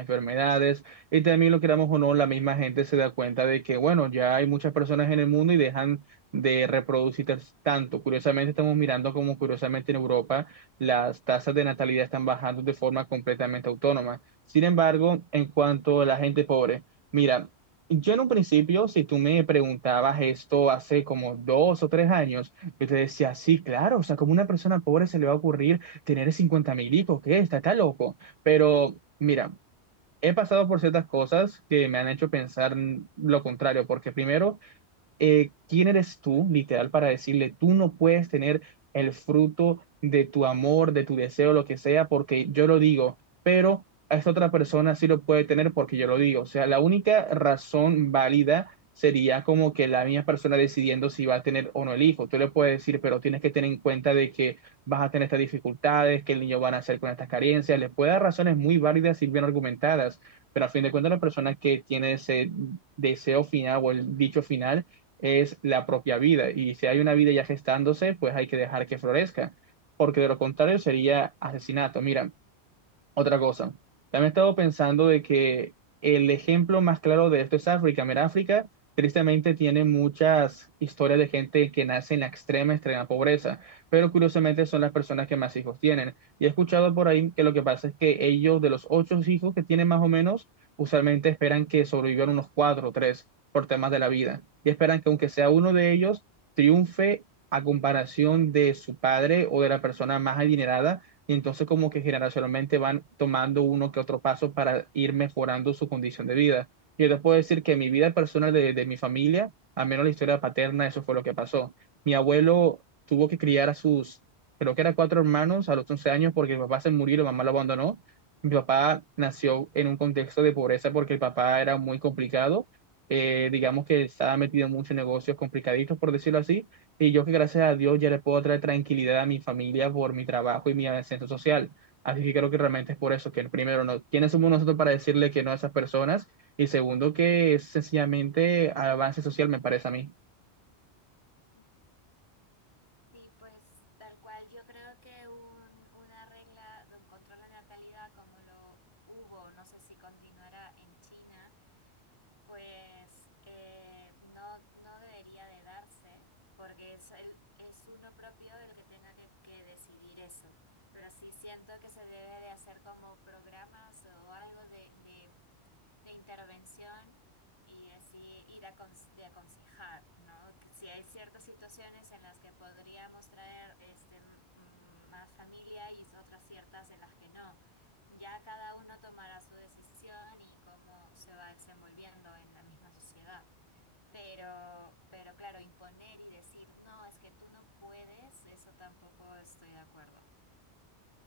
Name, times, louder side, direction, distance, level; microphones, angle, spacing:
voice 1, 0.0-6.0 6.3-14.2 14.5-16.8 17.1-17.5 17.9-29.6 30.2-34.7 35.2-43.1 43.5-43.8 44.1-54.6 54.9-64.8 65.2-69.5 70.0-72.3 73.2-73.7 74.1-75.7 76.0-78.7 79.0-86.1 86.4-90.4 90.8-93.2 93.5-96.2 96.6-97.2 97.5-101.0 101.3-106.7 107.0-109.5 109.8-111.7 112.1-112.8 113.1-114.2 114.6-118.0 118.4-122.6 123.1-126.6 127.0-131.7 132.0-136.2 136.6-140.1, right 8 dB, 50° right, 0.4 m, -24 dB
voice 2, 143.1-143.7 144.0-148.8 149.1-152.1 152.5-156.3 156.6-160.6 160.9-165.4 166.0-167.2 167.7-183.8 184.1-190.3, left 1 dB, 25° left, 3.8 m, -53 dB
omnidirectional pair, 1.1 m